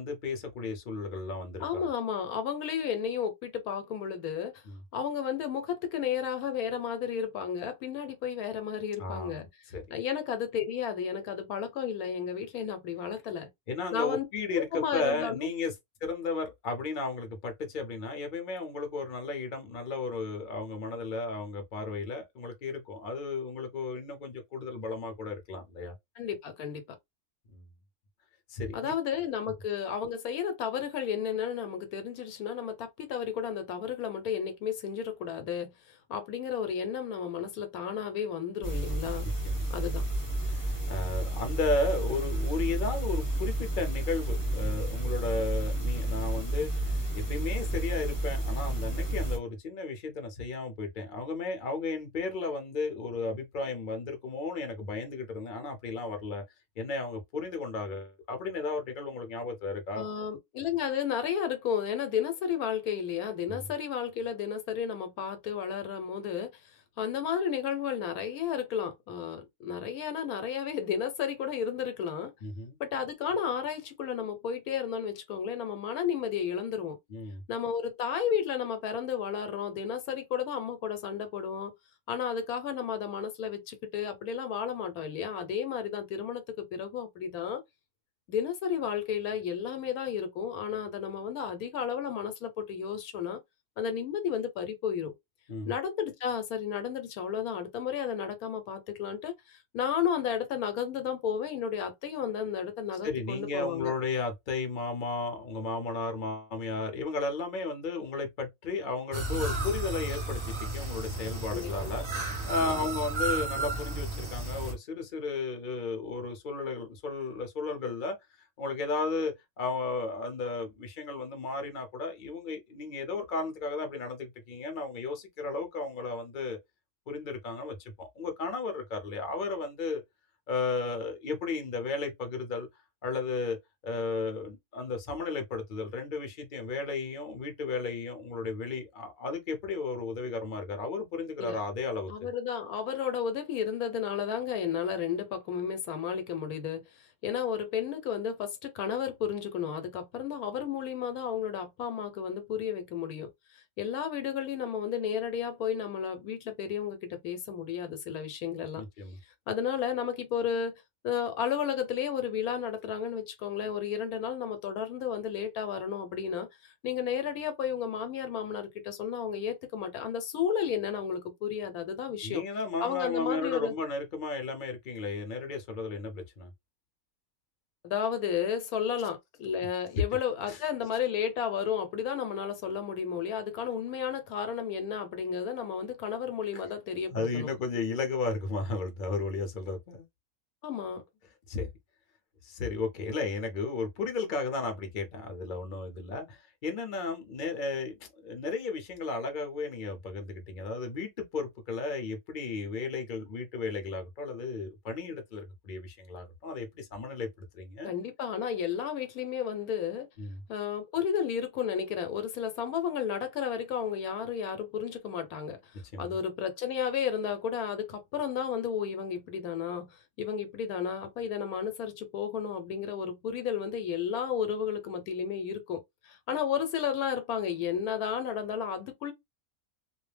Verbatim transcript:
வந்து பேசக்கூடிய சூழல்கள்லாம் ஆமா, வந்திருக்கா? ஆமா. அவங்களையும் என்னையும் ஒப்பிட்டு பார்க்கும் பொழுது, ம். அவங்க வந்து முகத்துக்கு நேராக வேற மாதிரி இருப்பாங்க. பின்னாடி போய் வேற மாரி ஆ, இருப்பாங்க. சரி. எனக்கு அது தெரியாது. எனக்கு அது பழக்கம் இல்ல. எங்க வீட்ல என்ன அப்படி வளர்த்தல. ஏன்னா, அந்த நான் வந்து ஒப்பீடு கோபமா இருக்கப்ப, இருந்தாலும் நீங்க சிறந்தவர் அப்படின்னு அவங்களுக்கு பட்டுச்சு அப்படின்னா, எப்பயுமே உங்களுக்கு ஒரு நல்ல இடம், நல்ல ஒரு அவங்க மனதுல, அவங்க பார்வையில உங்களுக்கு இருக்கும். அது உங்களுக்கு இன்னும் கொஞ்சம் கூடுதல் பலமா கூட இருக்கலாம் இல்லையா? கண்டிப்பா, கண்டிப்பா. ம். சரி. இப் அதாவது ம். நமக்கு அவங்க செய்யற தவறுகள் என்னன்னு நமக்கு தெரிஞ்சிருச்சுன்னா, நம்ம தப்பி தவறி கூட அந்த தவறுகள மட்டும் என்னைக்குமே செஞ்சிடக்கூடாது. அப்படிங்கிற ஒரு எண்ணம் நம்ம மனசுல தானாவே வந்துரும் இல்லைங்களா? நிச்சயமா. அதுதான். அ அந்த ஒரு ஒரு ஏதாவது ஒரு குறிப்பிட்ட நிகழ்வு, அ உங்களோட நீ நான் வந்து எப்பயுமே சரியா இருப்பேன். ஆனா, அந்த அன்னைக்கு அந்த ஒரு சின்ன விஷயத்த நான் செய்யாம போயிட்டேன். அவங்கமே அவங்க என் பேர்ல வந்து ஒரு அபிப்பிராயம் வந்திருக்குமோன்னு எனக்கு பயந்துகிட்டு இருந்தேன். ஆனா, அப்படிலாம் வரல. என்னை அவங்க புரிந்து கொண்டார்கள். அப்படின்னு ஏதாவது ஒரு நிகழ்வு உங்களுக்கு ஞாபகத்துல இருக்கா? ஆ, இல்லங்க அது நெறைய இருக்கும். ஏன்னா தினசரி வாழ்க்கை இல்லையா? ம். தினசரி வாழ்க்கையில தினசரி நம்ம பார்த்து வளரும்போது, அந்த மாதிரி நிகழ்வுகள் நெறைய இருக்கலாம். ஆ நெறையனா நெறையாவே தினசரி கூட இருந்திருக்கலாம். ம்ஹ்ம். பட் அதுக்கான ஆராய்ச்சிக்குள்ள நம்ம போயிட்டே இருந்தோம்னு வச்சுக்கோங்களேன், நம்ம மன நிம்மதிய இழந்துருவோம். ம். நம்ம ஒரு தாய் வீட்ல நம்ம பிறந்து வளர்றோம். தினசரி கூட தான் அம்மா கூட சண்டை போடுவோம். ஆனா, அதுக்காக நம்ம அத மனசுல வச்சுக்கிட்டு அப்படியெல்லாம் வாழ மாட்டோம் இல்லையா? அதே மாரி தான் திருமணத்துக்கு பிறகும் அப்படிதான். தினசரி வாழ்க்கையில எல்லாமே தான் இருக்கும். ஆனா, அத நம்ம வந்து அதிக அளவுல மனசுல போட்டு யோசிச்சோம்னா, அந்த நிம்மதி வந்து பறி போயிரும். ம். நடந்துடுச்சா, சரி நடந்துடுச்சு அவ்வளோதான். அடுத்த முறை அத நடக்காம பார்த்துக்கலான்ட்டு, நானும் அந்த இடத்த நகர்ந்து தான் போவேன். என்னுடைய அத்தையும் வந்து அந்த இடத்த சரி. நகர்த்தி கொண்டு நீங்க போவாங்க. உங்களுடைய அத்தை, மாமா, உங்க மாமனார், மாமியார் இவங்க எல்லாமே வந்து உங்களைப் பற்றி அவங்களுக்கு ஒரு புரிதலை ஏற்படுத்திட்டீங்க உங்களுடைய கண்டிப்பா. செயல்பாடுகளால. அ அவங்க வந்து நல்லா புரிஞ்சு வச்சிருக்காங்க. ஒரு சிறு சிறு அ ஒரு சூழ்நிலைகள் சூழ் சூழல்கள்ல உங்களுக்கு ஏதாவது அ அந்த விஷயங்கள் வந்து மாறினா கூட, இவங்க நீங்க ஏதோ ஒரு காரணத்துக்காக தான் அப்படி நடந்துகிட்டு இருக்கீங்கன்னு அவங்க யோசிக்கிற அளவுக்கு அவங்கள வந்து புரிந்திருக்காங்கன்னு வச்சுப்போம். உங்க கணவர் இருக்கார் இல்லையா? அவர வந்து அ எப்படி இந்த வேலை பகிர்தல் அல்லது அ அந்த சமநிலைப்படுத்துதல் ரெண்டு விஷயத்தையும் வேலையையும், வீட்டு வேலையையும் உங்களுடைய வெளி அ அதுக்கு எப்படி ஒரு உதவிகரமா இருக்காரு? அவரு இல்ல. புரிந்துக்கிறாரா அதே அளவுக்கு? அவரு தான் அவரோட உதவி இருந்ததுனால தாங்க என்னால ரெண்டு பக்கமுமே சமாளிக்க முடியுது. ஏன்னா, ஒரு பெண்ணுக்கு வந்து ஃபர்ஸ்ட்டு கணவர் புரிஞ்சுக்கணும். அதுக்கப்புறம் தான் அவர் மூலியமா தான் அவங்களோட அப்பா, அம்மாவுக்கு வந்து புரிய வைக்க முடியும். எல்லா வீடுகள்லயும் நம்ம வந்து நேரடியா போய் நம்மள வீட்ல பெரியவங்க கிட்ட பேச முடியாது சில விஷயங்களெல்லாம். நிச்சயமா. அதனால நமக்கு இப்போ ஒரு அ அலுவலகத்திலேயே ஒரு விழா நடத்துறாங்கன்னு வச்சுக்கோங்களேன். ஒரு இரண்டு நாள் நம்ம தொடர்ந்து வந்து லேட்டா வரணும் அப்டின்னா, நீங்க நேரடியா போய் உங்க மாமியார், மாமனார் கிட்ட சொன்னா அவங்க ஏத்துக்க மாட்டா அந்த சூழல் என்னன்னு அவங்களுக்கு புரியாது. அதுதான் விஷயம். நீங்க தான் அவங்க மாமனார், அந்த மாதிரி மாமியாரோட ஒரு ரொம்ப நெருக்கமா எல்லாமே இருக்கீங்களே! நேரடியா சொல்றதுல என்ன பிரச்சனை? அதாவது சொல்லலாம். ல எவ்வளவு அத்த இந்த மாரி லேட்டா வரும் அப்படிதான் நம்மனால சொல்ல முடியுமே ஒழிய, அதுக்கான உண்மையான காரணம் என்ன அப்படிங்கிறத நம்ம வந்து கணவர் மூலியமா தான் அது தெரியப்படுத்தணும். இன்னும் கொஞ்சம் இலகுவா இருக்குமா அவர்ட்ட அவர் வழியா சொல்றப்ப? ஆமா. சரி. சரி, ஓகே. இல்ல எனக்கு ஒரு புரிதலுக்காக தான் நான் அப்படி கேட்டேன். அதுல ஒண்ணும் இது இல்ல. என்னன்னா, நெ அ நெறைய விஷயங்கள அழகாகவே நீங்க பகிர்ந்துக்கிட்டீங்க. அதாவது வீட்டு பொறுப்புகள எப்படி வேலைகள் வீட்டு வேலைகளாகட்டும், அல்லது பணியிடத்துல இருக்கக்கூடிய விஷயங்களாகட்டும், அத எப்படி சமநிலைப்படுத்துறீங்க? கண்டிப்பா. ஆனா எல்லா வீட்லயுமே வந்து ம். அ புரிதல் இருக்கும்னு நெனைக்கிறேன். ஒரு சில சம்பவங்கள் நடக்கிற வரைக்கும் அவங்க யாரும் யாரும் புரிஞ்சுக்க மாட்டாங்க. அது நிச்சயமா. ஒரு பிரச்சனையாவே இருந்தா கூட, அதுக்கப்புறம் தான் வந்து, "ஓ! இவங்க இப்படிதானா? இவங்க இப்படிதானா? அப்ப இத நம்ம அனுசரிச்சு போகணும்." அப்படிங்கிற ஒரு புரிதல் வந்து எல்லா உறவுகளுக்கு மத்தியிலயுமே இருக்கும். ஆனா ஒரு சிலர்லாம் இருப்பாங்க. என்னதான் நடந்தாலும் அதுக்குள்ள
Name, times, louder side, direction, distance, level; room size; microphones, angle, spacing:
voice 1, 0.0-1.9 4.7-4.8 9.0-9.4 9.7-9.8 13.7-15.7 16.0-25.9 27.5-27.6 28.5-28.9 39.4-39.6 40.5-46.7 47.1-56.4 56.8-60.1 63.5-63.7 72.4-72.8 77.1-77.4 95.5-95.7 103.0-118.2 118.6-126.6 127.1-130.0 130.5-132.7 133.0-133.6 133.8-142.3 158.8-159.2 172.2-176.5 180.5-180.6 187.1-190.1 191.5-191.7 192.4-207.3 207.5-207.9 210.2-210.4 215.9-216.1, left 4 dB, 45° left, 0.7 m, -34 dB
voice 2, 1.6-4.6 4.9-9.5 9.9-13.5 13.9-14.2 14.5-15.5 26.2-26.8 28.7-39.3 39.7-40.0 59.9-66.5 67.0-72.3 72.8-77.0 77.5-81.7 82.1-87.6 88.3-93.4 93.8-95.1 95.6-103.9 111.5-111.9 112.6-112.9 141.4-141.6 142.1-153.3 153.5-158.8 159.5-172.4 172.8-173.7 177.8-187.5 190.6-191.0 207.8-210.1 210.5-215.7 216.0-225.8 226.0-229.1, left 8 dB, 80° left, 1.1 m, -33 dB
sound 1, 38.6-49.4, right 1 dB, 15° left, 0.9 m, -31 dB
sound 2, 109.1-114.7, right 2 dB, 30° right, 0.5 m, -33 dB
2.4 x 2.0 x 3.2 m
omnidirectional pair, 1.5 m